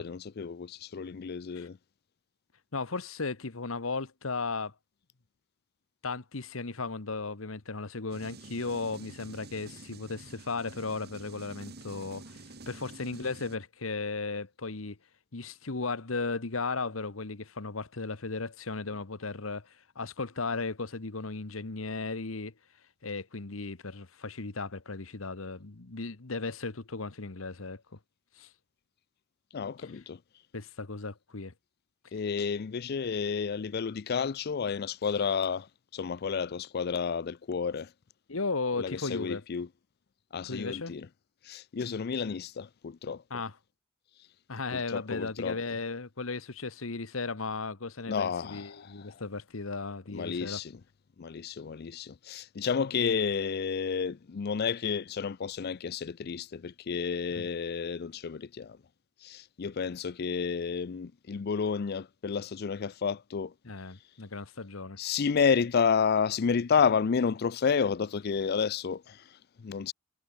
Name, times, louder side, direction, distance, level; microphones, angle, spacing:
voice 1, 0.0-1.8 29.5-30.2 32.1-37.9 38.7-39.7 40.3-41.1 41.4-43.2 44.7-45.6 48.1-49.2 50.1-50.7 51.2-58.8 59.2-63.5 65.0-69.9, left 6 dB, 50° left, 0.4 m, -31 dB
voice 2, 2.7-4.7 6.0-15.0 15.3-22.5 23.0-27.8 28.4-28.5 30.5-31.5 38.3-39.4 40.5-40.9 43.3-43.5 44.5-50.6 57.4-57.5 63.6-65.0, left 3 dB, 85° left, 1.3 m, -36 dB
sound 1, 8.1-13.6, right 2 dB, 55° right, 2.1 m, -48 dB
head